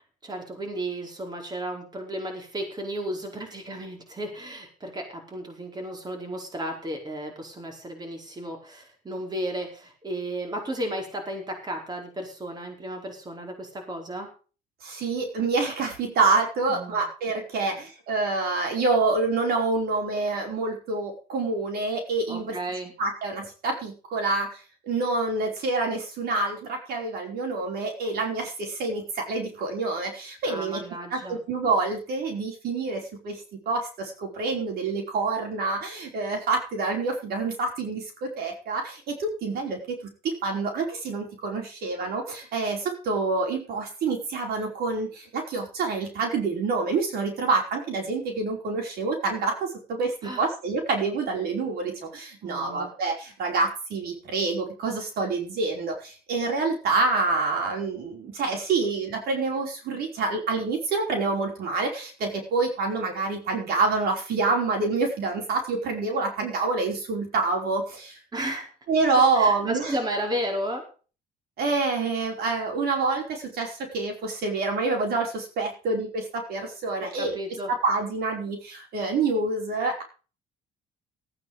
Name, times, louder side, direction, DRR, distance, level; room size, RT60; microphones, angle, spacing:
voice 1, 0.2-14.3 16.7-17.0 17.6-17.8 22.3-22.9 30.4-31.4 50.2-50.4 52.4-52.9 68.3-68.7 69.3-70.9 77.0-77.7, right 1 dB, 25° right, 3 dB, 4.7 m, -34 dB
voice 2, 14.8-22.6 23.0-30.8 31.1-68.2 68.9-69.9 71.6-77.4 77.7-80.0, right 3 dB, 65° right, 2 dB, 5.0 m, -27 dB
15.5 x 9.3 x 5.1 m, 0.37 s
cardioid pair, 110°, 17 cm